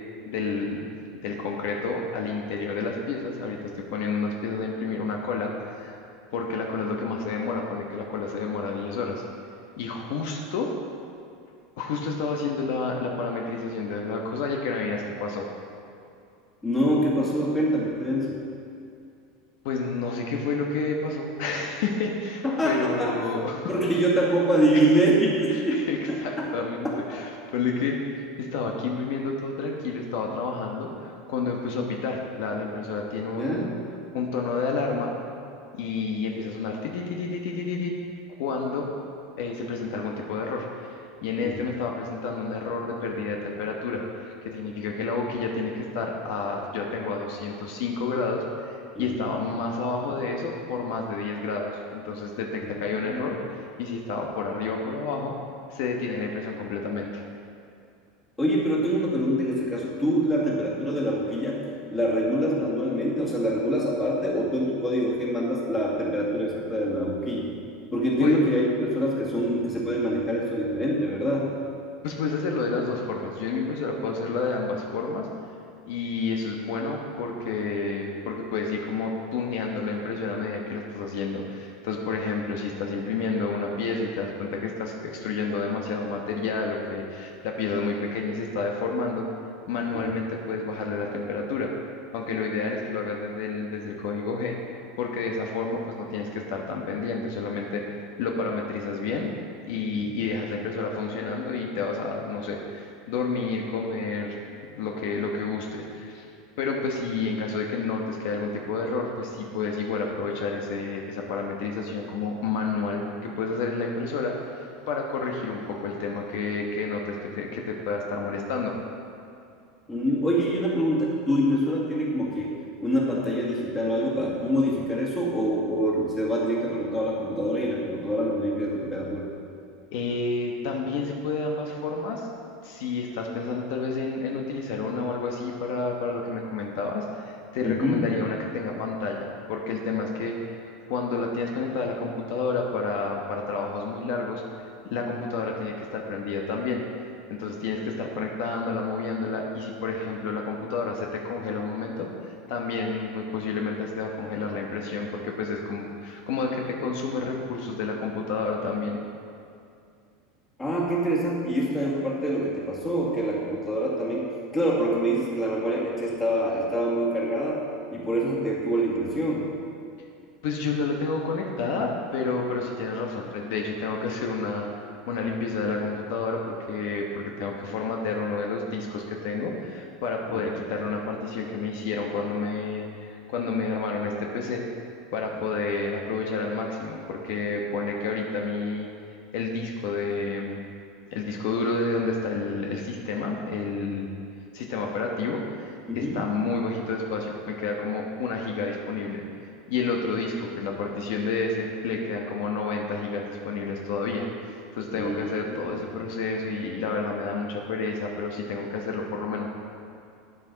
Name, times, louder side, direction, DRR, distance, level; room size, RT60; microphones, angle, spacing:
voice 1, 0.2-0.9 1.2-6.0 6.3-9.2 9.8-10.7 11.8-15.5 19.6-23.7 24.7-24.9 25.5-33.7 34.1-35.1 35.8-37.9 38.4-38.9 39.4-55.4 55.7-57.2 68.2-68.4 72.0-75.3 75.9-89.3 89.7-91.7 92.1-94.6 95.0-99.3 99.7-104.3 104.7-106.2 106.6-118.7 129.9-132.3 132.6-140.6 140.8-144.4 144.9-146.8 147.3-159.1 170.4-174.7 175.1-184.6 185.1-188.9 189.3-190.6 191.1-194.1 194.5-199.2 199.7-209.5, left 4 dB, 65° left, 1 dB, 1.2 m, -30 dB
voice 2, 16.6-18.3 22.4-23.2 23.7-25.8 26.1-26.5 27.1-27.2 33.4-33.7 41.4-41.6 49.0-49.3 52.6-53.2 58.4-61.6 61.9-67.5 67.9-71.5 89.9-90.1 99.9-100.1 119.9-122.5 122.8-129.2 137.6-138.0 160.6-164.3 164.5-167.6 167.9-169.5 180.3-180.4 195.9-196.3 204.9-205.8, equal, 10° left, -5 dB, 2.1 m, -25 dB
12.5 x 10.0 x 4.0 m, 2.4 s
supercardioid pair, 165°, 0 cm